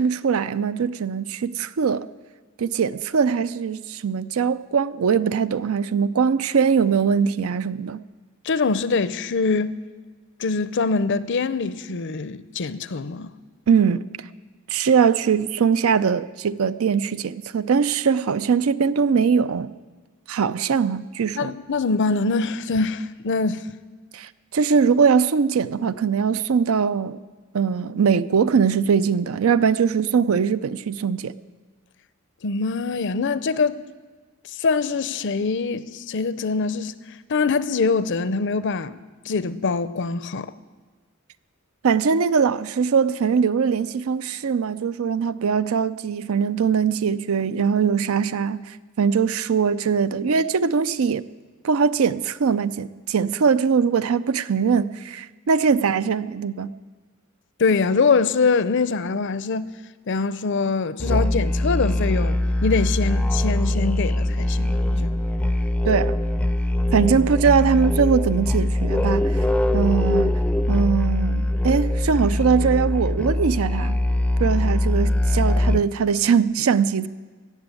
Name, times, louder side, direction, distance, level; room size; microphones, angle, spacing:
voice 1, 0.0-2.1 2.6-8.0 13.7-14.1 14.7-19.7 20.3-21.6 24.1-27.2 27.5-31.4 41.8-51.3 51.6-56.7 65.9-66.1 66.9-69.4 69.7-70.4 70.7-74.0 74.4-77.1, right 6 dB, 75° right, 0.5 m, -21 dB
voice 2, 8.4-9.8 10.4-13.3 21.4-23.6 32.4-33.8 34.5-36.9 37.3-39.0 39.3-40.5 57.6-59.7 60.1-65.2 66.8-67.1, left 4 dB, 60° left, 0.6 m, -23 dB
Musical instrument, 61.0-76.0, left 1 dB, 5° left, 0.3 m, -22 dB
16.5 x 7.0 x 8.4 m
head